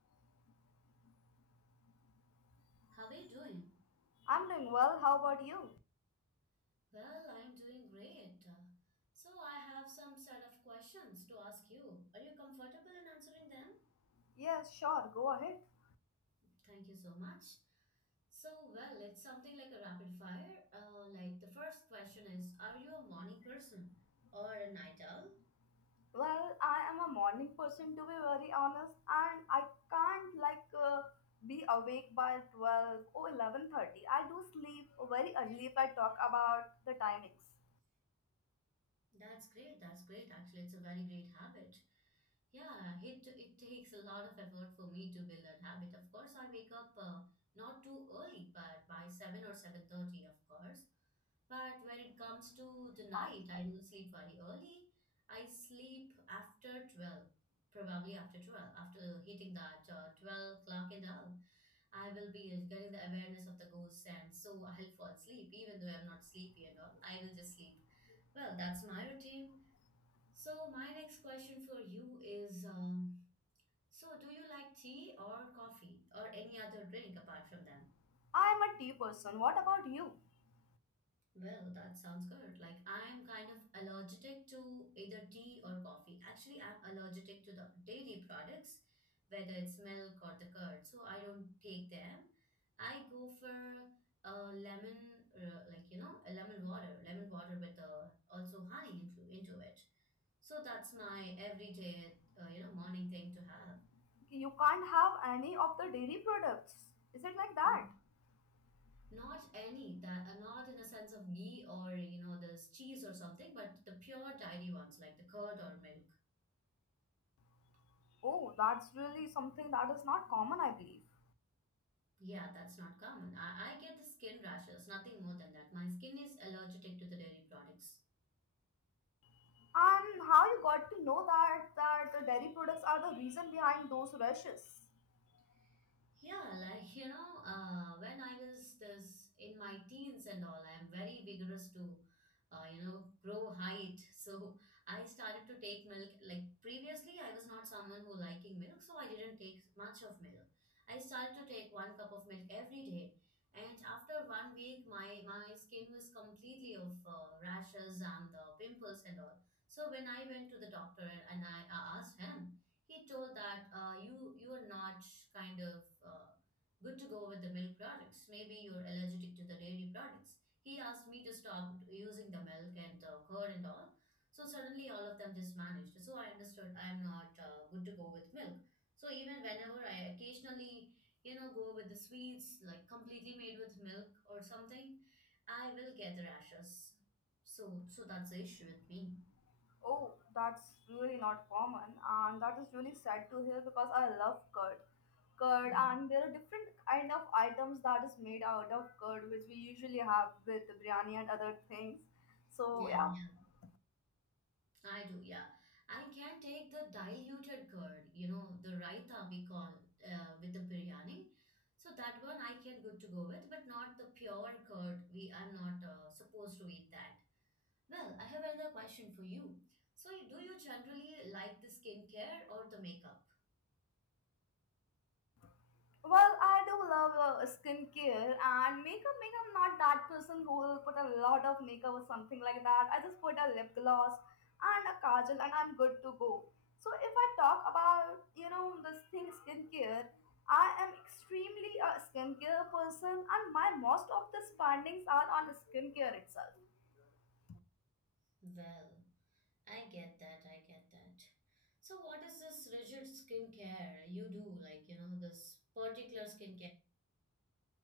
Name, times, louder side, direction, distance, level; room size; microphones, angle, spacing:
voice 1, 2.9-3.8 6.9-8.8 9.2-13.8 16.6-17.6 18.3-24.0 24.3-25.4 39.1-41.8 42.5-50.8 51.5-54.9 55.3-57.3 57.7-69.6 70.3-73.3 73.9-77.9 81.3-88.8 89.3-92.3 92.8-94.0 94.2-99.8 100.4-103.8 107.6-107.9 109.1-116.1 122.2-128.0 136.2-153.1 153.5-159.4 159.7-162.6 162.9-166.3 166.8-170.3 170.6-173.9 174.3-178.6 179.0-187.0 187.5-189.2 195.6-195.9 202.7-203.3 204.8-211.5 211.8-217.2 217.9-219.6 220.0-223.2 248.4-249.1 249.7-251.3 251.8-256.7, equal, 35° right, 1.0 m, -50 dB
voice 2, 4.3-5.7 14.4-15.6 26.1-31.1 31.4-37.3 53.1-53.3 78.3-80.1 104.3-106.7 107.1-107.9 118.2-121.0 129.7-134.6 189.8-190.6 190.9-194.8 195.4-202.0 202.6-203.1 226.0-234.3 234.6-236.5 236.9-240.1 240.5-246.5, left 8 dB, 75° left, 0.3 m, -36 dB
2.9 x 2.3 x 2.9 m
head